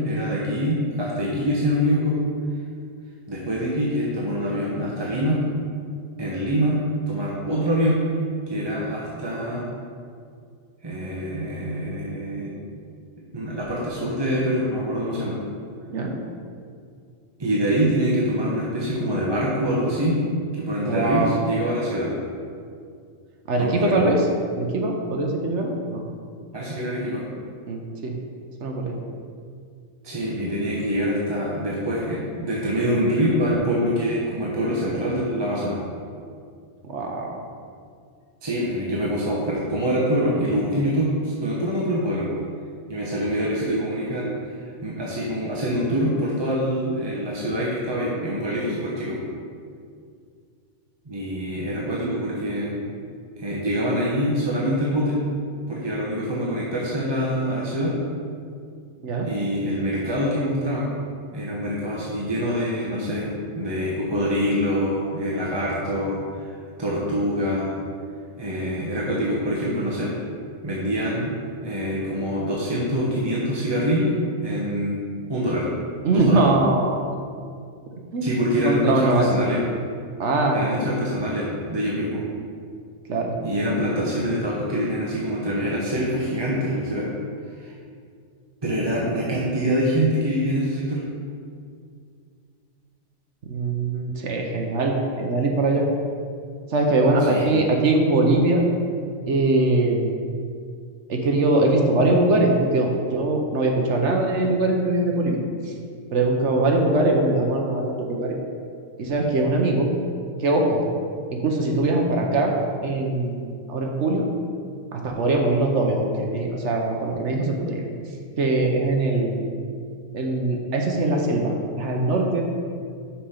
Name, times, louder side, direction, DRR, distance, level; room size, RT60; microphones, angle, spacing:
voice 1, 0.0-2.2 3.3-5.4 6.2-6.8 7.1-8.0 8.5-9.6 10.8-12.6 13.3-15.3 17.4-20.2 20.5-22.1 23.6-24.1 26.5-27.2 30.0-35.8 38.4-42.3 42.9-44.3 44.8-49.2 51.1-52.8 53.4-55.2 55.7-57.9 59.2-60.9 61.3-66.5 66.8-67.7 68.4-70.1 70.6-71.3 71.6-74.1 74.4-75.0 75.3-75.7 76.1-76.4 78.2-79.6 80.5-82.2 83.4-87.1 87.6-87.7 88.6-91.0 97.3-97.5, equal, 20° right, -6 dB, 0.9 m, -25 dB
voice 2, 20.8-21.4 23.5-24.2 24.6-26.1 27.7-28.1 28.6-29.0 36.9-37.3 59.0-59.3 76.0-77.2 78.1-78.3 78.6-79.5 80.2-80.6 83.1-83.3 93.5-95.8 96.7-98.7 99.3-100.1 101.1-105.4 106.1-108.3 109.0-109.9 110.4-110.8 111.3-112.5 112.8-114.3 114.9-117.8 118.4-119.5 120.1-122.4, right 2 dB, 65° right, 1 dB, 1.1 m, -22 dB
5.7 x 5.0 x 5.6 m, 2.2 s
omnidirectional pair, 1.3 m